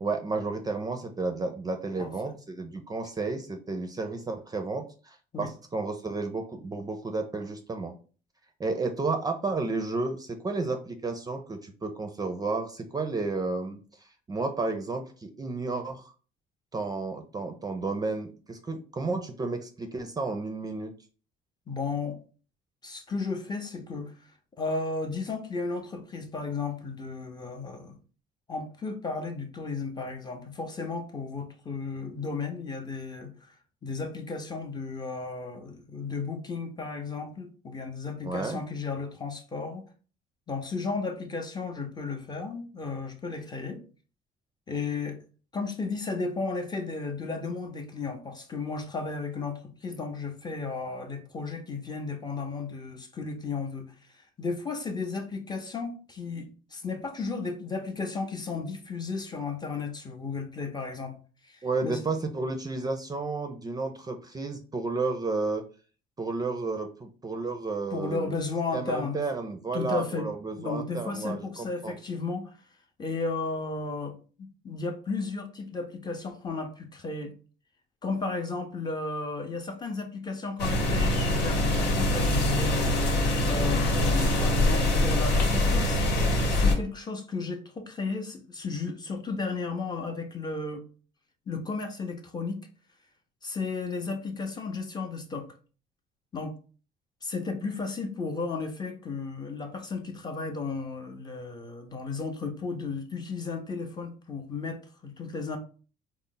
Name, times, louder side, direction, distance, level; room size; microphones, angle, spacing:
voice 1, 0.0-7.9 8.6-13.8 14.3-16.1 16.7-20.9 38.2-38.6 61.6-65.6 66.2-68.4 68.7-71.9, right 3 dB, 20° right, 0.5 m, -32 dB
voice 2, 2.0-2.3 5.3-5.5 21.7-22.2 22.8-24.1 24.6-27.9 28.5-33.5 33.8-39.9 40.5-43.8 44.7-45.2 45.5-61.2 61.5-62.0 67.9-69.2 69.7-70.3 70.6-72.5 73.0-74.2 74.6-77.3 78.0-82.8 83.4-86.0 86.4-90.8 91.5-92.6 93.4-95.5 96.3-96.6 97.2-105.6, left 4 dB, 25° left, 0.7 m, -34 dB
sound 1, 80.6-86.8, left 1 dB, 90° left, 1.2 m, -24 dB
3.9 x 2.0 x 3.8 m
cardioid pair, 110°, 17 cm